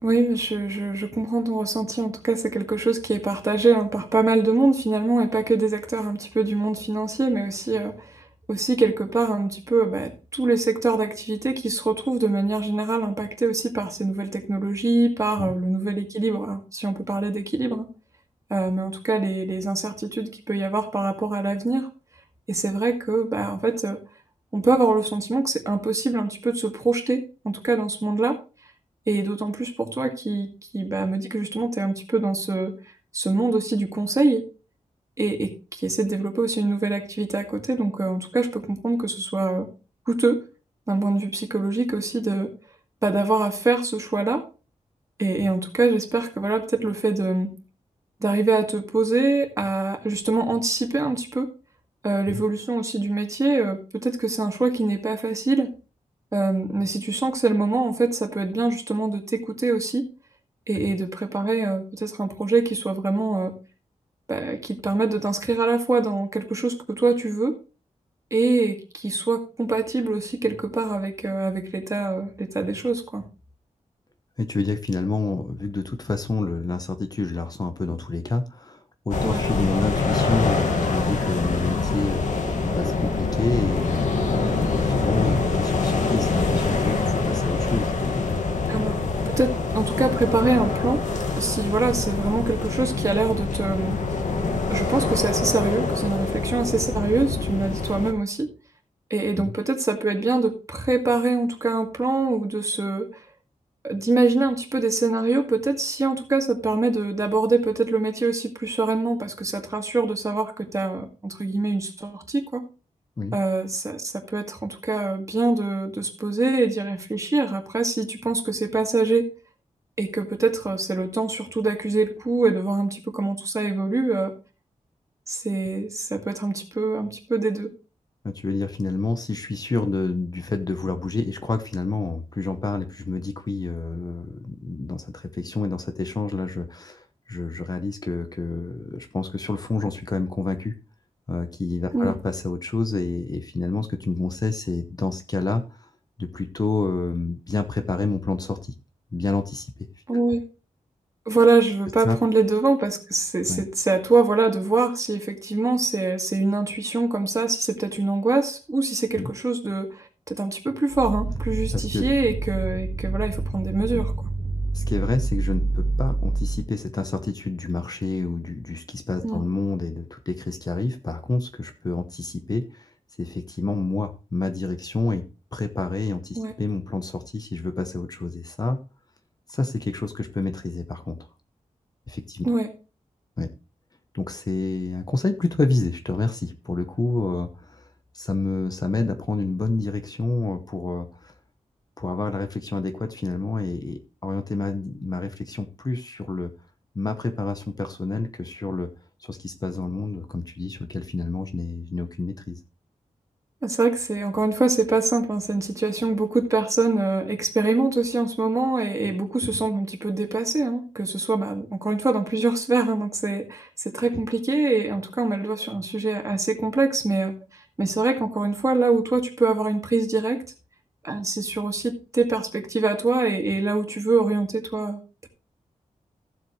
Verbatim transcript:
Oui, je je je comprends ton ressenti. En tout cas, c'est quelque chose qui est partagé, hein, par pas mal de monde finalement et pas que des acteurs un petit peu du monde financier, mais aussi, heu, aussi quelque part un petit peu, bah, tous les secteurs d'activité qui se retrouvent de manière générale impactés aussi par ces nouvelles technologies, par, heu, le nouvel équilibre, hein, si on peut parler d'équilibre, hein. Heu, mais en tout cas les les incertitudes qu'il peut y avoir par rapport à l'avenir et c'est vrai que, bah, en fait, heu, on peut avoir le sentiment que c'est impossible un petit peu de se projeter, en tout cas dans ce monde-là et d'autant plus pour toi qui qui, bah, me dit que justement tu es un petit peu dans ce ce monde aussi du conseil et et qui essaie de développer aussi une nouvelle activité à côté donc heu, en tout cas, je peux comprendre que ce soit, heu, coûteux d'un point de vue psychologique aussi de, bah, d'avoir à faire ce choix-là et et en tout cas, j'espère que voilà, peut-être le fait de, mmh, d'arriver à te poser, à justement anticiper un petit peu, heu, l'évolution aussi du métier, heu, peut-être que c'est un choix qui n'est pas facile, hem, mais si tu sens que c'est le moment, en fait, ça peut être bien justement de t'écouter aussi et et de préparer, heu, peut-être un projet qui soit vraiment, heu, bah, qui te permette de t'inscrire à la fois dans quelque chose que toi tu veux et qui soit compatible aussi quelque part avec, heu, avec l'état, heu, l'état des choses, quoi. Et tu veux dire que finalement, vu que de toute façon le l'incertitude, je la ressens un peu dans tous les cas, autant suivre mon intuition, heu, qui me dit que le métier, heu, va se compliquer et et souvent, heu, sur surprise, j'ai l'impression qu'il faut passer à autre chose. Alors, peut-être, en tout cas, préparer un plan, si voilà, c'est vraiment quelque chose qui a l'air de te mmh, je pense que c'est assez sérieux, que c'est une réflexion assez sérieuse, tu me l'as dit toi-même aussi et et donc peut-être ça peut être bien de préparer en tout cas un plan ou de se d'imaginer un petit peu des scénarios peut-être si en tout cas ça te permet de d'aborder peut-être le métier aussi plus sereinement parce que ça te rassure de savoir que tu as, heu, entre guillemets «une sortie» quoi. Oui. Heu, ça ça peut être en tout cas, heu, bien de de se poser et d'y réfléchir. Après si tu penses que c'est passager et que peut-être, heu, c'est le temps surtout d'accuser le coup et de voir un petit peu comment tout ça évolue, heu, c'est ça peut être un petit peu un petit peu des deux. Ah, tu veux dire finalement, si je suis sûr de du fait de vouloir bouger et je crois que finalement, plus j'en parle et plus je me dis que oui, heu, dans cette réflexion et dans cet échange-là, je je je réalise que que je pense que sur le fond, j'en suis quand même convaincu, heu, qu'il va falloir Mmh. passer à autre chose et et finalement, ce que tu me conseilles, c'est dans ce cas-là, de plutôt, hem, bien préparer mon plan de sortie, bien l'anticiper finalement. Oui. Voilà, je veux C'est pas ça? prendre les devants parce que c'est Ouais. c'est c'est à toi, voilà, de voir si effectivement c'est c'est une intuition comme ça, si c'est peut-être une angoisse ou si c'est Mmh. quelque chose de peut-être un petit peu plus fort, hein, plus Parce que justifié et que et que voilà, il faut prendre des mesures, quoi. ce qui est vrai, c'est que je ne peux pas anticiper cette incertitude du marché ou du du ce qui se passe dans le Mmh. monde et de toutes les crises qui arrivent. Par contre, ce que je peux anticiper, c'est effectivement moi, ma direction et préparer et Ouais. anticiper mon plan de sortie si je veux passer à autre chose et ça, ça c'est quelque chose que je peux maîtriser par contre. Effectivement, Ouais. ouais. Donc c'est un conseil plutôt avisé, je te remercie. Pour le coup, heu, ça me ça m'aide à prendre une bonne direction, heu, pour, heu, pour avoir la réflexion adéquate finalement et et orienter ma ma réflexion plus sur le ma préparation personnelle que sur le sur ce qui se passe dans le monde, comme tu dis, sur lequel finalement je n'ai je n'ai aucune maîtrise. Bah, c'est vrai que c'est encore une fois, c'est pas simple, hein. C'est une situation que beaucoup de personnes, heu, expérimentent aussi en ce moment et et beaucoup se sentent un petit peu dépassés, hein, que ce soit, bah, encore une fois dans plusieurs sphères, hein, donc c'est c'est très compliqué et en tout cas, on met le doigt sur un sujet assez complexe mais heu, mais c'est vrai qu'encore une fois, là où toi tu peux avoir une prise directe, bah, c'est sur aussi tes perspectives à toi et et là où tu veux orienter toi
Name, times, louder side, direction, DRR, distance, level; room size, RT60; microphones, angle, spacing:
voice 1, 0.0-17.9 18.5-21.9 22.5-24.0 24.5-28.4 29.1-32.8 33.1-34.4 35.2-39.7 40.1-40.4 40.9-42.5 43.0-44.5 45.2-47.6 48.2-51.5 52.0-55.7 56.3-60.1 60.7-63.6 64.3-67.6 68.3-73.3 79.2-79.4 88.7-89.0 89.3-91.0 91.4-94.0 94.7-98.5 99.1-103.1 103.8-112.6 113.3-119.3 120.0-124.3 125.3-127.7 141.9-142.2 150.1-150.4 151.3-164.1 169.2-169.4 176.4-176.5 182.4-182.7 203.6-217.3 217.8-220.4 221.0-225.3, right 3 dB, 25° right, 4 dB, 2.0 m, -24 dB
voice 2, 74.4-82.3 82.6-84.1 84.7-88.7 99.3-99.5 113.2-113.4 128.2-140.8 141.3-145.9 146.2-148.6 149.1-150.3 152.0-152.2 153.5-153.6 159.1-159.3 161.7-162.1 163.9-164.0 164.7-175.2 175.5-178.8 179.5-181.2 182.1-182.5 183.4-183.5 184.1-187.9 188.1-191.3 192.0-196.5 196.9-198.9 199.2-202.6, left 3 dB, 30° left, 8 dB, 0.9 m, -28 dB
sound 1, 79.1-98.1, left 3 dB, 75° left, 1.8 m, -25 dB
sound 2, 160.9-166.7, right 3 dB, 70° right, 1.3 m, -27 dB
15.0 x 7.6 x 3.2 m, 0.32 s
wide cardioid pair, 165°, 13 cm